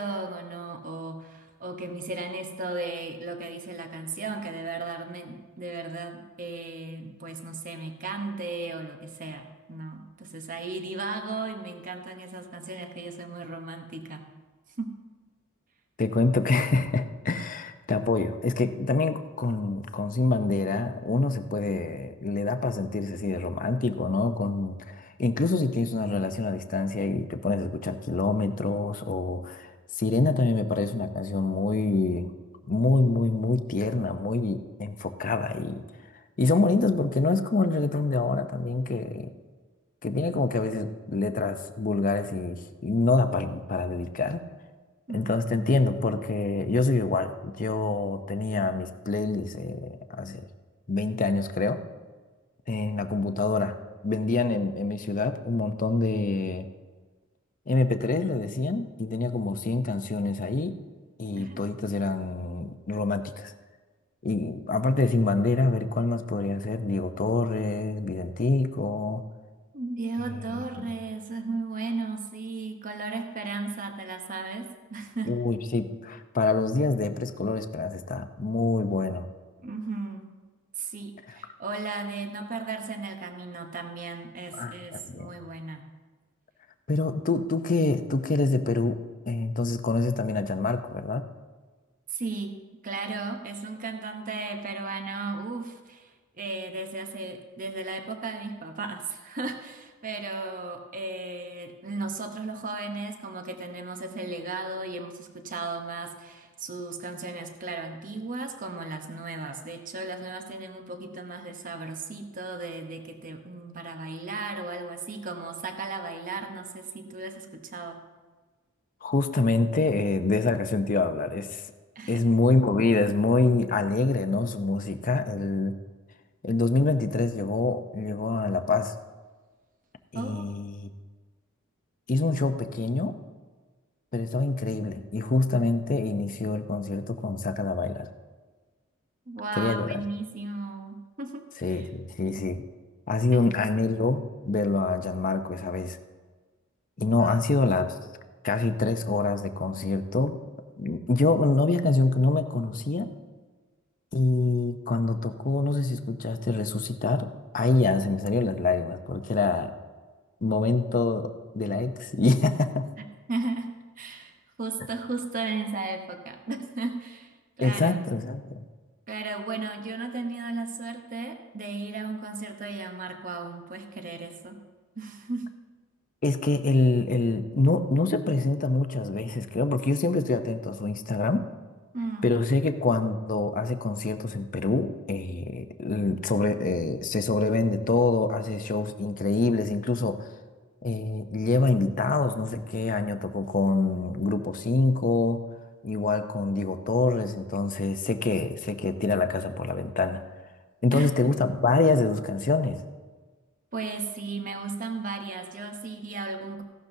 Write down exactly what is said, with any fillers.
o no, o, o que me hicieran esto de lo que dice la canción, que de verdad, me, de verdad, eh, pues no sé, me cante o lo que sea, ¿no? Entonces ahí divago y me encantan esas canciones que yo soy muy romántica. Te cuento que te apoyo. Es que también con, con Sin Bandera uno se puede, le da para sentirse así de romántico, ¿no? Con, incluso si tienes una relación a distancia y te pones a escuchar Kilómetros o Sirena también me parece una canción muy, muy, muy, muy tierna, muy enfocada y, y son bonitas porque no es como el reggaetón de ahora también que, que tiene como que a veces letras vulgares y, y no da para, para dedicar. Entonces te entiendo, porque yo soy igual. Yo tenía mis playlists eh, hace veinte años, creo, en la computadora. Vendían en, en mi ciudad un montón de M P tres, le decían, y tenía como cien canciones ahí y toditas eran románticas. Y aparte de Sin Bandera, a ver cuál más podría ser. Diego Torres, Vicentico. Diego eh, Torres, es muy bueno, sí. Color Esperanza, ¿te la sabes? Uy, sí, para los días de Color Esperanza está muy bueno. Ujú, sí. O la de no perderse en el camino también es, Ah, es muy también. buena. Pero tú, tú que, tú que eres de Perú, eh, entonces conoces también a Gianmarco, ¿verdad? Sí, claro, es un cantante peruano, uff, desde hace, desde la época de mis papás. Pero eh, nosotros los jóvenes como que tenemos ese legado y hemos escuchado más sus canciones, claro, antiguas como las nuevas. De hecho, las nuevas tienen un poquito más de sabrosito, de, de que te, para bailar o algo así, como Sácala a bailar, no sé si tú lo has escuchado. Justamente eh, de esa canción te iba a hablar. Es, es muy movida, es muy alegre, ¿no? Su música. El, el dos mil veintitrés llegó, llegó a La Paz Oh. y hizo un show pequeño, pero estaba increíble. Y justamente inició el concierto con Sácala a bailar. Quería Wow, llorar. buenísimo. Sí, sí, sí. Ha sido un anhelo verlo a Gianmarco esa vez. Y no, han sido Wow. las casi tres horas de concierto. Yo no había canción que no me conocía y cuando tocó, no sé si escuchaste Resucitar, ahí ya se me salieron las lágrimas porque era momento de la ex. y Justo, justo en esa época. Claro. Exacto, exacto. Pero bueno, yo no he tenido la suerte de ir a un concierto de Marco aún, ¿puedes creer eso? Es que el, el- no, no se presenta muchas veces, creo, porque yo siempre estoy atento a su Instagram. Pero sé Mm. que cuando hace conciertos en Perú, eh, l- sobre, eh, se sobrevende todo, hace shows increíbles, incluso eh, lleva invitados, no sé qué año tocó con Grupo cinco igual con Diego Torres, entonces sé que, sé que tira la casa por la ventana. Entonces, ¿te gustan varias de sus canciones? Pues sí, me gustan varias. Yo sí iría a algún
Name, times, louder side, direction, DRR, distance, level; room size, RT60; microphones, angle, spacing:
voice 1, 0.0-14.2 14.8-15.0 45.1-45.6 61.4-61.6 69.7-75.4 79.6-80.3 80.8-85.8 92.1-92.5 92.8-96.1 96.4-118.0 122.0-122.2 130.1-130.5 139.3-141.4 141.7-141.9 143.3-143.4 147.0-147.3 163.3-167.3 167.6-168.0 169.1-174.6 175.0-175.5 181.9-182.3 200.9-201.1 203.7-206.6, right 3 dB, 40° right, 6 dB, 0.9 m, -35 dB
voice 2, 16.0-32.3 32.7-35.8 36.4-39.3 40.0-44.4 45.1-50.4 50.9-51.8 52.7-53.7 54.0-56.7 57.7-60.8 61.2-63.5 64.2-69.2 70.3-70.9 75.3-79.3 81.3-81.4 84.5-85.4 86.9-89.0 89.3-91.3 119.0-121.6 122.1-125.7 126.4-128.9 130.1-130.9 132.1-133.1 134.1-138.1 139.6-140.0 141.6-142.6 143.1-146.0 147.0-148.0 148.4-150.4 150.8-153.1 154.1-159.7 160.4-161.3 161.5-162.9 167.6-168.6 176.2-181.5 182.2-190.3 190.8-195.4 195.8-200.2 200.8-202.8, left 3 dB, 40° left, 9 dB, 0.6 m, -26 dB
15.5 x 11.5 x 2.7 m, 1.4 s
head